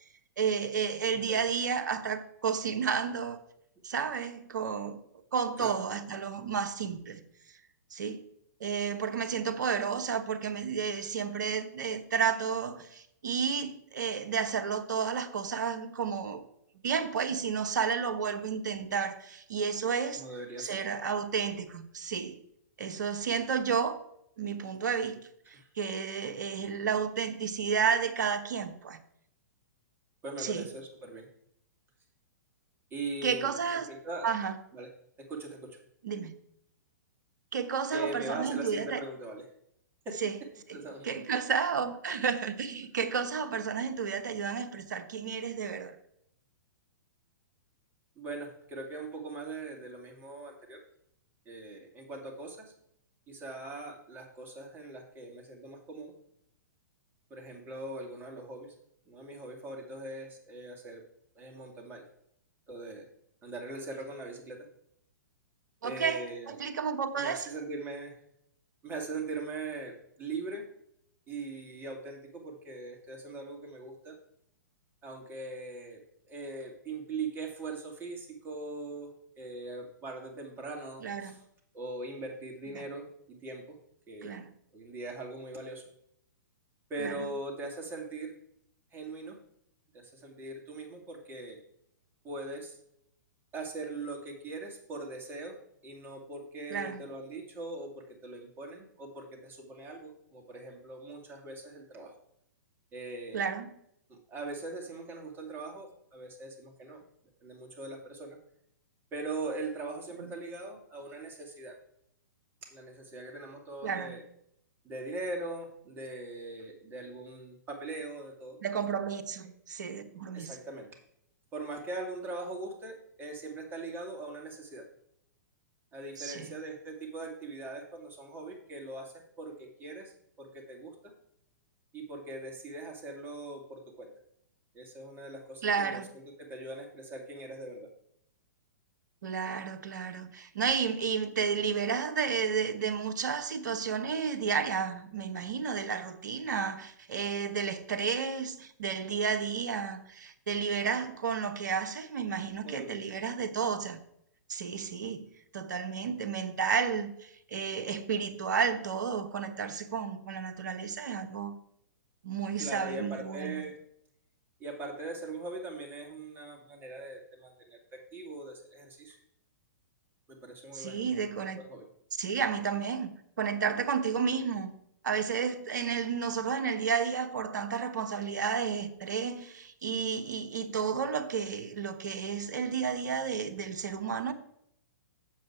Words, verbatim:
eh, eh, el día a día, hasta cocinando, ¿sabes? Con, con todo, Claro. hasta lo más simple, ¿sí? Eh, porque me siento poderosa, porque me, eh, siempre eh, trato y eh, de hacerlo todas las cosas como bien, pues, y si no sale lo vuelvo a intentar. Y eso es Como debería ser. ser auténtico, sí. Eso siento yo, mi punto de vista, que es la autenticidad de cada quien, pues. Pues me parece Sí. súper bien. ¿Qué Y cosas? ahorita, Ajá, vale, te escucho, te escucho. dime. ¿Qué cosas o Eh, me vas a personas hacer en la tu vida siguiente te... pregunta, ¿vale? Sí, sí. Perdón. ¿Qué cosas o, ¿qué cosas o personas en tu vida te ayudan a expresar quién eres de verdad? Bueno, creo que un poco más de, de lo mismo anterior. Eh, en cuanto a cosas, quizá las cosas en las que me siento más cómodo, por ejemplo, algunos de los hobbies. Uno de mis hobbies favoritos es eh, hacer eh, mountain bike, o de andar en el cerro con la bicicleta. Ok, Eh, explícame un poco me de hace eso. sentirme, me hace sentirme libre y auténtico porque estoy haciendo algo que me gusta, aunque eh, implique esfuerzo físico, eh, parar de temprano Claro, o invertir ya, dinero y tiempo, que claro, hoy en día es algo muy valioso, claro, pero te hace sentir genuino, te hace sentir tú mismo porque puedes hacer lo que quieres por deseo y no porque te claro, lo han dicho o porque te lo imponen o porque te supone algo, como por ejemplo muchas veces el trabajo. Eh, claro, a veces decimos que nos gusta el trabajo, a veces decimos que no, depende mucho de las personas, pero el trabajo siempre está ligado a una necesidad, la necesidad que tenemos todos claro. de, de dinero, de, de algún papeleo, de De todo. compromiso, sí, de compromiso. Exactamente. Por más que algún trabajo guste, eh, siempre está ligado a una necesidad. A diferencia Sí, de este tipo de actividades cuando son hobbies, que lo haces porque quieres, porque te gusta y porque decides hacerlo por tu cuenta. Esa es una de las cosas que yo claro. siento que te ayudan a expresar quién eres de verdad. Claro, claro. No, y, y te liberas de, de- de muchas situaciones diarias, me imagino, de la rutina, eh, del estrés, del día a día. Te liberas con lo que haces, me imagino que te Correcto. liberas de todo. O sea, sí, sí, totalmente. Mental, eh, espiritual, todo. Conectarse con, con la naturaleza es algo muy Claro, y sabio, muy bueno. aparte, y aparte de ser un hobby, también es una manera de, de mantenerte activo, de hacer ejercicio. Me parece muy Sí, buen, de muy buen conect- hobby. sí, a mí también. Conectarte contigo mismo. A veces en el, nosotros en el día a día, por tantas responsabilidades, estrés y, y- y todo lo que, lo que es el día a día de- del ser humano,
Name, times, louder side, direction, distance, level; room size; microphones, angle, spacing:
voice 1, 0.4-3.4 3.8-5.0 5.3-7.2 7.9-8.2 8.6-16.4 16.8-20.2 20.6-22.4 22.8-24.0 24.4-25.2 25.5-29.0 30.4-30.7 33.2-33.9 34.2-34.6 36.0-36.3 37.5-39.0 40.2-40.4 40.7-40.8 41.0-45.9 65.8-67.5 81.0-81.4 82.7-82.8 84.2-84.5 87.0-87.3 96.7-97.0 103.3-103.8 110.2-110.3 113.8-114.2 118.6-120.5 126.2-126.5 135.6-136.1 139.2-154.0 154.5-155.2 155.5-161.5 162.2-163.6 170.7-171.6 172.2-174.7 175.0-184.3, right 6 dB, 70° right, 1.1 m, -32 dB
voice 2, 1.1-1.5 5.6-5.7 20.1-20.8 25.5-25.7 30.2-31.3 32.9-33.5 33.9-34.3 34.7-34.9 35.3-35.8 37.9-39.4 40.1-40.2 40.7-41.1 48.2-50.8 51.5-52.7 53.3-56.1 57.3-58.7 59.1-61.0 61.4-62.0 62.7-63.1 63.4-64.7 65.8-66.6 67.1-68.2 68.8-70.6 71.3-74.2 75.0-76.0 76.3-81.4 81.7-83.6 84.1-84.3 84.7-85.8 86.9-88.3 88.9-89.4 89.9-91.6 92.2-92.8 93.5-95.6 95.8-102.2 102.9-103.5 104.1-107.0 107.4-108.4 109.1-111.8 112.7-114.2 114.8-118.6 120.3-120.9 121.5-124.8 125.9-130.1 130.4-131.1 131.9-134.1 134.7-137.9 152.6-153.0 162.6-163.8 164.6-169.2 170.3-171.0 171.6-171.9, right 2 dB, 20° right, 2.3 m, -41 dB
7.8 x 7.4 x 4.6 m
hypercardioid pair, 115°, 10 cm